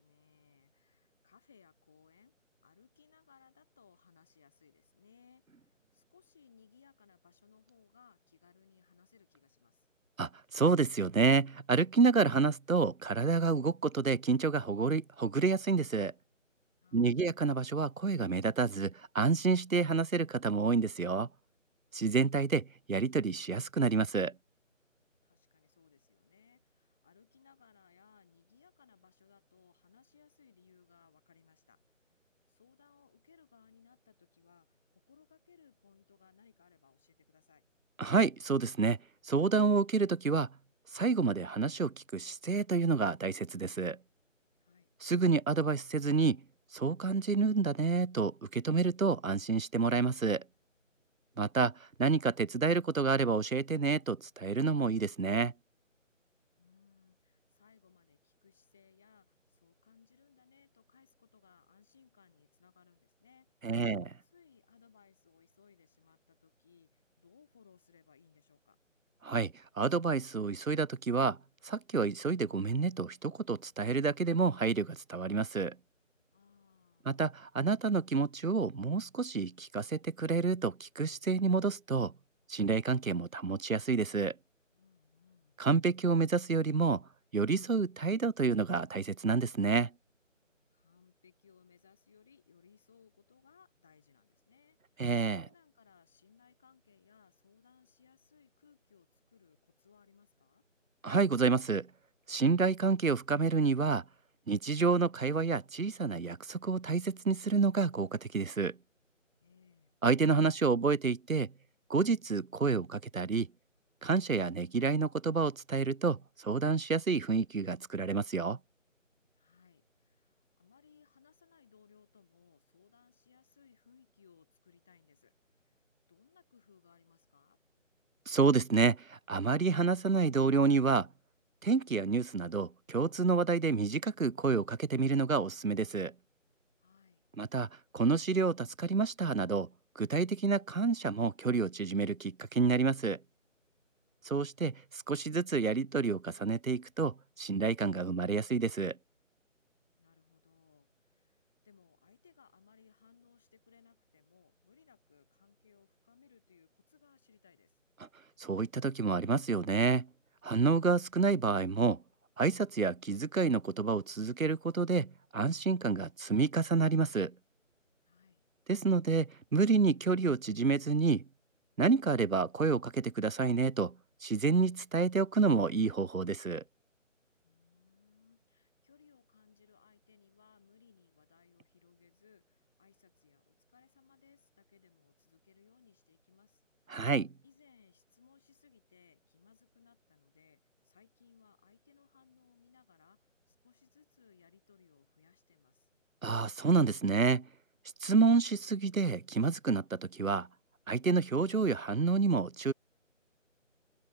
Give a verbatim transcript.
ええ、カフェや公園、歩きながらだと話しやすいですね。少し賑やかな場所の方が気軽に話せる気がします。あ、そうですよね。歩きながら話すと体が動くことで緊張がほごりほぐれやすいんです。賑はい。やかな場所は声が目立たず安心して話せる方も多いんですよ。自然体でやりとりしやすくなります。確かにそうですよね。歩きながらや賑やかな場所だと話しやすい理由が分かりました。相談を受ける側になった時は心がけるポイントが何かあれば教えてください。はい、そうですね。相談を受けるときは最後まで話を聞く姿勢というのが大切です。はい。すぐにアドバイスせずに、そう感じるんだねと受け止めると安心してもらえます。また、何か手伝えることがあれば教えてねと伝えるのもいいですね。うーん、最後まで聞く姿勢やそう感じるんだねと返すことが安心感につながるんですね。ええ。ついアドバイスを急いでしまった時、どうフォローすればいいんでしょうか。はい、アドバイスを急いだときは、さっきは急いでごめんねと一言伝えるだけでも配慮が伝わります。ああ、また、あなたの気持ちをもう少し聞かせてくれると聞く姿勢に戻すと、信頼関係も保ちやすいです。うんうん。完璧を目指すよりも、寄り添う態度というのが大切なんですね。完璧を目指すより寄り添うことが大事なんですね。ええ。普段から信頼関係や相談しやすい空気を作るコツはありますか。はい、ございます。信頼関係を深めるには、日常の会話や小さな約束を大切にするのが効果的です。ええ。相手の話を覚えていて、後日声をかけたり、感謝やねぎらいの言葉を伝えると相談しやすい雰囲気が作られますよ。はい。あまり話さない同僚とも相談しやすい雰囲気を作りたいんです。どんな工夫がありますか。そうですね。あまり話さない同僚には、天気やニュースなど共通の話題で短く声をかけてみるのがおすすめです。はい。また、この資料助かりましたなど、具体的な感謝も距離を縮めるきっかけになります。そうして少しずつやり取りを重ねていくと信頼感が生まれやすいです。なるほど。でも相手があまり反応してくれなくても無理なく関係を深めるというコツが知りたいです。そういった時もありますよね。反応が少ない場合も、挨拶や気遣いの言葉を続けることで安心感が積み重なります。はい。ですので、無理に距離を縮めずに、何かあれば声をかけてくださいねと自然に伝えておくのもいい方法です。うーん。距離を感じる相手には無理に話題を広げず、挨拶やお疲れ様ですだけでも続けるようにしていきます。はい。以前質問しすぎて気まずくなったので、最近は相手の反応を見ながら少しずつやりとりを増やしてます。ああ、そうなんですね。質問しすぎで気まずくなった時は、相手の表情や反応にも注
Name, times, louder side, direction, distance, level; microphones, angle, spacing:
voice 1, 0.0-2.4 2.6-9.9 16.8-17.2 25.2-31.8 32.5-37.6 44.6-44.9 56.6-63.9 64.2-68.8 76.3-77.1 84.7-85.6 90.7-95.1 95.4-100.6 109.4-109.9 119.3-125.8 126.1-127.6 136.8-137.2 150.0-157.8 168.0-168.4 177.4-187.1 187.4-195.9, left 7 dB, ahead, 1.2 m, -65 dB
voice 2, 10.2-16.1 16.9-21.3 21.9-24.3 38.0-39.0 39.2-40.5 40.9-44.0 45.0-46.4 46.7-50.4 51.4-51.7 52.0-55.5 63.6-64.1 69.2-71.4 71.6-75.8 77.1-82.1 82.5-84.3 85.6-87.0 87.3-89.9 95.0-95.5 101.0-101.9 102.3-104.0 104.5-108.8 110.0-111.5 111.9-113.5 114.0-118.6 128.3-131.1 131.6-136.1 137.4-137.7 137.9-139.7 140.0-143.2 144.2-149.0 158.4-160.1 160.4-162.0 162.4-167.3 168.7-171.2 171.8-173.9 174.2-176.6 186.9-187.3 196.2-197.5 198.0-200.5 200.9-202.7, right 4 dB, 90° right, 0.9 m, -29 dB
figure-of-eight pair, 165°, 39 cm